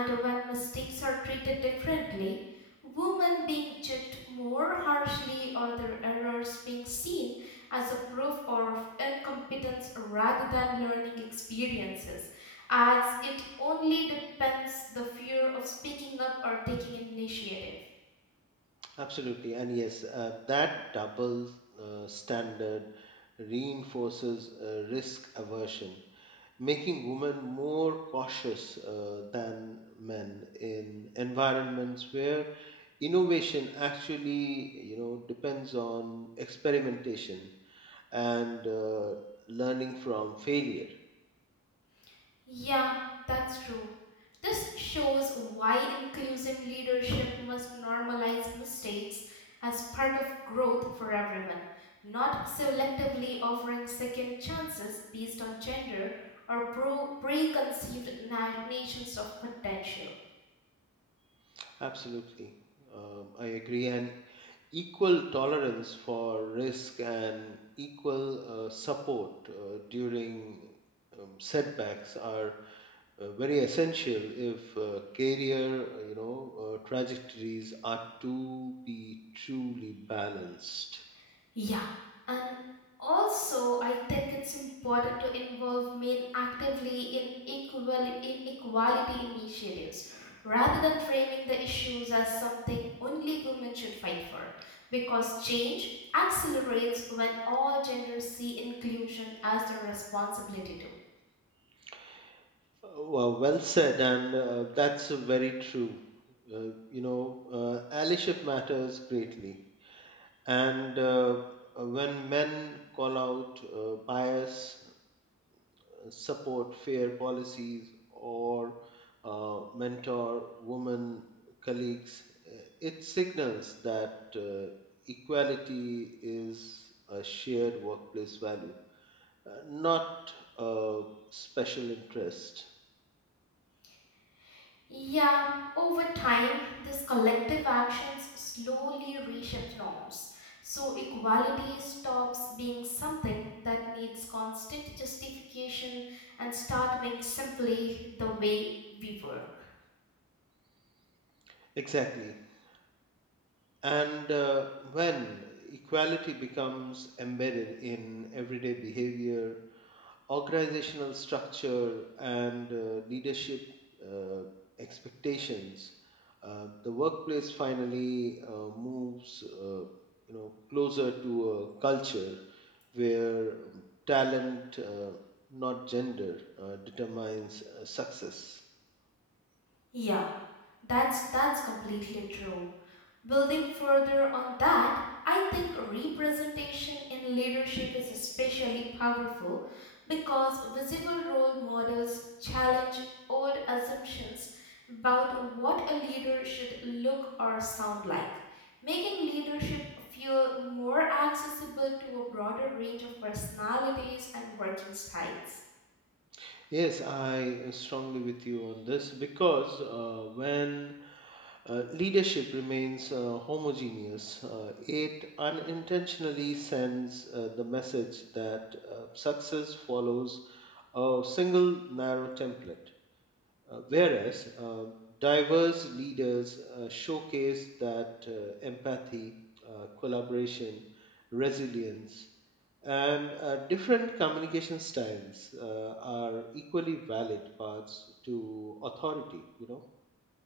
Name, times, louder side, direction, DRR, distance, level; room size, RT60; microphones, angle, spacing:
voice 1, 0.0-2.4 2.8-4.0 4.3-17.8 42.5-43.0 43.3-43.9 44.4-51.6 52.0-60.1 81.5-81.9 82.3-82.5 83.0-95.9 96.1-100.9 134.5-135.5 135.7-149.7 179.9-180.3 180.8-184.9 185.2-193.0 193.3-198.2 198.8-199.8 200.1-205.3, left 1 dB, 90° left, -1 dB, 1.5 m, -32 dB
voice 2, 19.0-39.2 39.5-40.9 61.6-62.5 62.9-70.7 71.1-81.0 101.9-102.4 102.8-106.0 106.5-109.5 109.8-111.4 111.7-114.8 115.9-121.2 121.6-124.1 124.3-124.7 125.3-128.7 129.5-131.0 131.3-132.7 151.5-152.3 153.8-163.6 164.0-164.5 164.8-165.9 166.4-169.9 170.3-172.7 172.9-173.8 174.1-175.2 175.5-178.6 206.4-222.8 223.7-224.9 225.2-229.3 229.6-232.3 232.8-239.8, right 2 dB, 25° right, 6 dB, 0.3 m, -34 dB
9.4 x 5.0 x 2.3 m, 1.0 s
head